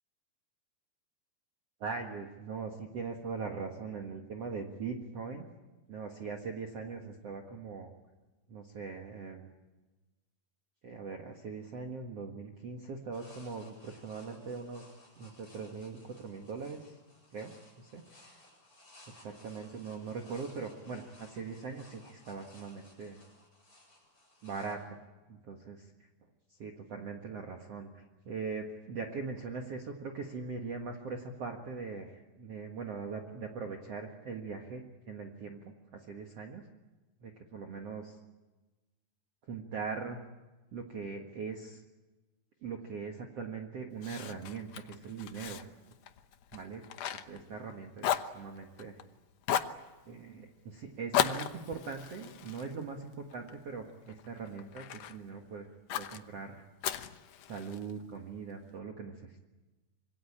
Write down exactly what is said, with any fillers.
Rayos, no, sí tienes toda la razón en el tema de Bitcoin. No, sí, hace diez años estaba como, no sé, em, eh, a ver, hace diez años, en dos mil quince, estaba como aproximadamente unos, no sé, tres mil, cuatro mil dólares, creo, no sé. Exactamente, no, no recuerdo, pero bueno, hace diez años sí que estaba sumamente barato. Entonces, sí, totalmente la razón. Eh, ya que mencionas eso, creo que sí me iría más por esa parte de, de, bueno, de, de aprovechar el viaje en el tiempo, hace diez años, de que por lo menos juntar lo que es, lo que es actualmente una herramienta, que es el dinero, ¿vale? Pues esta herramienta es sumamente eh, sí, es sumamente importante, no es lo más importante, pero esta herramienta, que es el dinero, puede, puede comprar salud, comida, todo lo que necesites.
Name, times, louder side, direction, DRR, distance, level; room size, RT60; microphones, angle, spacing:
voice 1, 1.8-5.5 5.9-7.9 8.5-9.5 10.8-14.8 15.2-17.0 17.3-17.5 17.8-18.4 19.2-23.2 24.4-24.8 25.3-26.1 26.5-36.6 37.2-38.2 39.5-40.2 40.7-41.8 42.6-45.6 46.5-46.8 47.1-49.0 50.1-55.7 55.9-56.6 57.4-59.4, right 5 dB, 50° right, 3 dB, 2.2 m, -41 dB
sound 1, 13.1-24.8, left 1 dB, 20° left, 8.0 m, -59 dB
Fire, 44.0-47.7 48.0-49.0 49.4-49.8 51.1-53.5 54.1-55.2 55.9-56.2 56.8-57.9, left 10 dB, 80° left, 1.5 m, -35 dB
26.5 x 23.5 x 8.7 m, 1.2 s
omnidirectional pair, 4.5 m